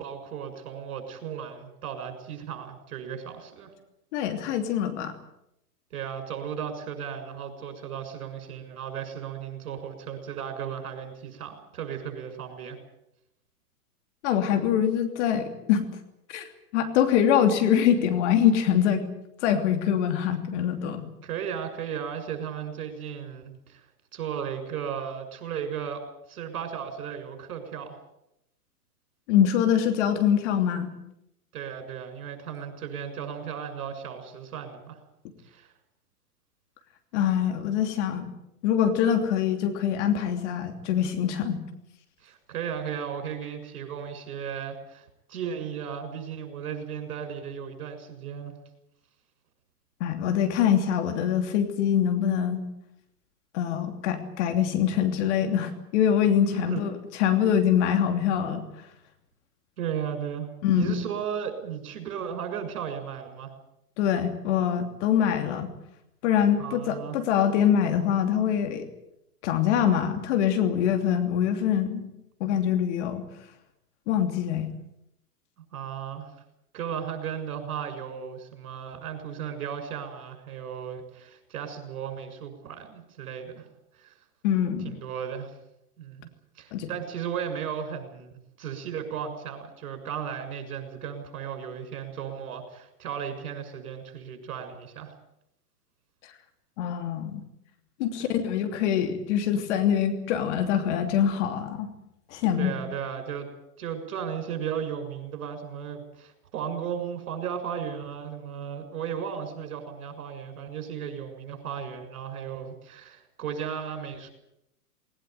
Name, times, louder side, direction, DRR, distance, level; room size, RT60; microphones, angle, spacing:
voice 1, 0.0-3.7 5.9-12.8 21.2-23.8 24.1-28.0 31.5-35.0 35.4-35.7 42.2-48.5 56.5-56.8 59.8-60.5 60.7-63.5 66.6-67.2 75.7-76.3 76.7-83.7 83.9-84.1 84.8-85.5 86.0-86.2 86.5-95.1 98.2-98.3 102.6-103.5 103.8-114.3, right 8 dB, 65° right, 7 dB, 6.8 m, -35 dB
voice 2, 4.1-5.1 14.2-15.9 16.3-16.5 16.7-19.1 19.4-21.1 29.3-30.9 37.1-38.3 38.6-41.6 50.0-52.6 53.5-56.9 57.2-58.6 60.6-60.9 64.0-65.7 66.2-68.9 69.4-72.1 72.4-73.2 74.1-74.7 84.4-84.9 86.7-86.9 96.8-97.4 98.0-101.9 102.3-102.7, left 9 dB, 50° left, 7 dB, 2.9 m, -24 dB
20.5 x 19.5 x 9.3 m, 0.82 s
hypercardioid pair, 120°, 47 cm